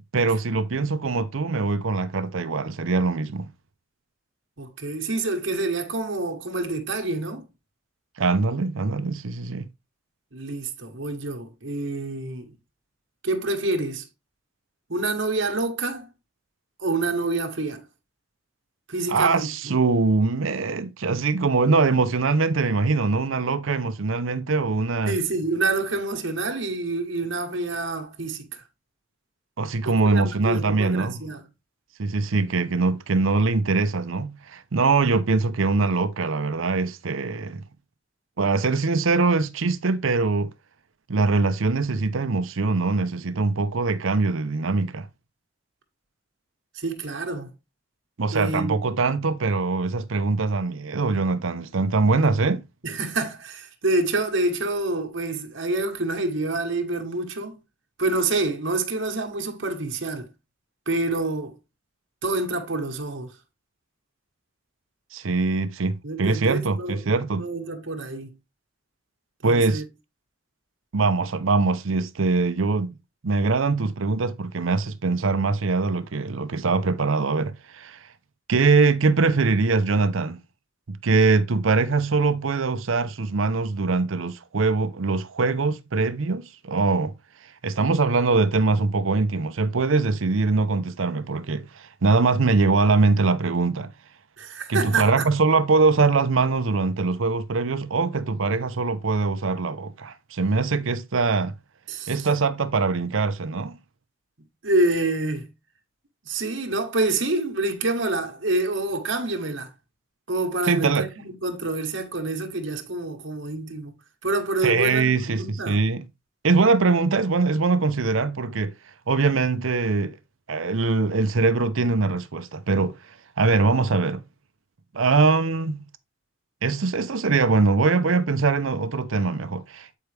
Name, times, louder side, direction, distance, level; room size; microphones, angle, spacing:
voice 1, 0.1-3.5 8.2-9.6 19.1-25.1 29.6-31.2 32.0-37.6 38.4-40.5 41.1-45.1 48.2-52.6 65.1-67.5 69.4-69.8 70.9-72.9 73.2-78.0 78.5-80.4 80.9-87.1 87.6-93.9 94.7-101.5 102.1-103.8 110.7-111.1 114.6-116.0 116.4-118.7 119.1-120.2 120.5-123.0 123.4-124.2 124.9-125.8 126.6-129.9, right 3 dB, 85° right, 0.6 m, -22 dB
voice 2, 4.6-7.5 10.3-12.5 13.2-14.0 14.9-16.1 16.8-17.8 18.9-19.8 25.1-28.6 29.8-31.4 46.7-47.5 48.3-48.8 52.8-57.6 58.0-60.3 60.9-61.6 62.2-63.3 66.0-67.0 67.4-68.3 69.4-69.9 94.4-95.3 101.9-102.3 104.6-105.5 106.2-109.7 110.3-113.9 114.2-115.8, right 2 dB, 65° right, 1.3 m, -27 dB
8.3 x 4.6 x 3.3 m
head